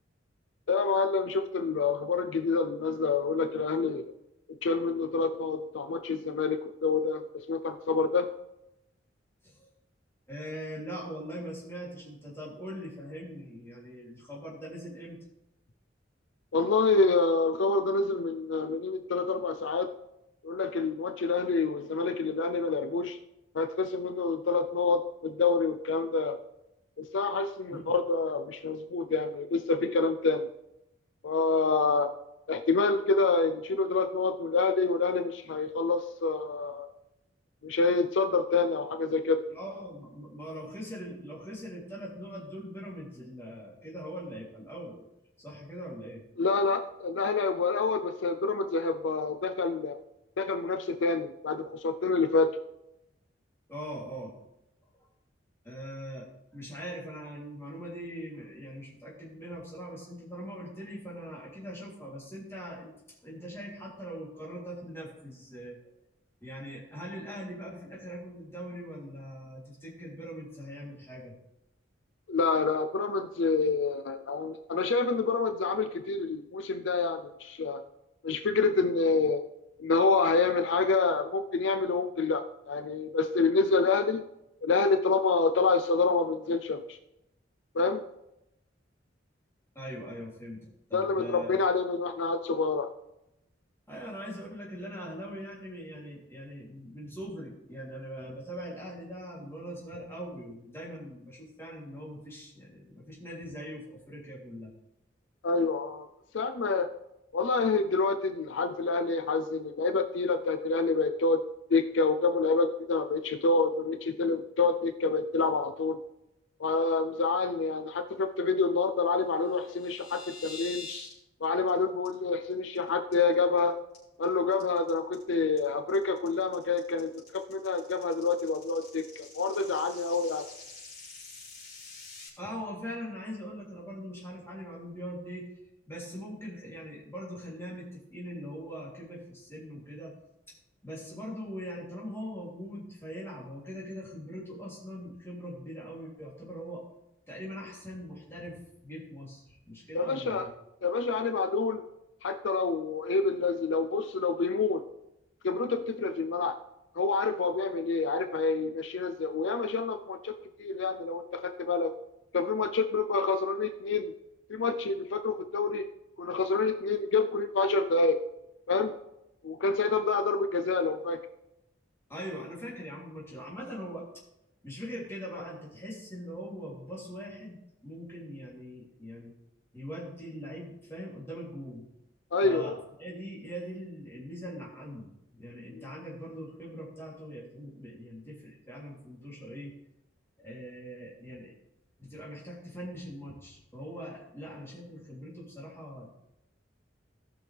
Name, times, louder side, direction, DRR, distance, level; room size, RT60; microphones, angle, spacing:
voice 1, 0.7-4.1 4.5-8.3 16.5-19.9 20.4-23.2 23.5-26.4 27.0-30.5 31.2-32.1 32.5-36.9 37.6-39.4 46.4-50.0 50.4-52.5 72.3-77.8 78.2-79.4 79.8-84.2 84.6-87.0 87.7-88.0 90.9-92.9 105.4-106.1 106.3-106.9 107.3-111.4 111.7-116.0 116.6-120.9 121.4-123.8 124.2-130.5 149.9-150.5 150.8-151.8 152.2-154.8 155.4-156.6 156.9-160.3 160.6-161.9 162.3-164.1 164.5-165.8 166.2-168.2 168.7-168.9 169.4-171.2 182.3-182.8 185.7-185.8, left 4 dB, 70° left, 8 dB, 0.5 m, -27 dB
voice 2, 10.3-15.2 27.7-27.9 39.5-45.0 45.4-46.3 53.7-54.4 55.6-56.3 56.5-62.9 63.2-65.9 66.4-71.4 89.7-91.6 93.9-104.7 132.4-135.4 135.9-140.1 140.8-146.8 147.3-150.5 172.1-174.0 174.6-179.3 179.7-181.9 182.4-189.7 190.4-191.5 192.0-196.1, equal, 15° left, -5 dB, 3.1 m, -41 dB
sound 1, 119.5-121.1 121.4-121.7 122.0-122.1 122.5-122.8 123.1-123.6 123.9-132.3, left 4 dB, 55° left, 3.7 m, -46 dB
16.5 x 6.1 x 3.4 m, 0.87 s
head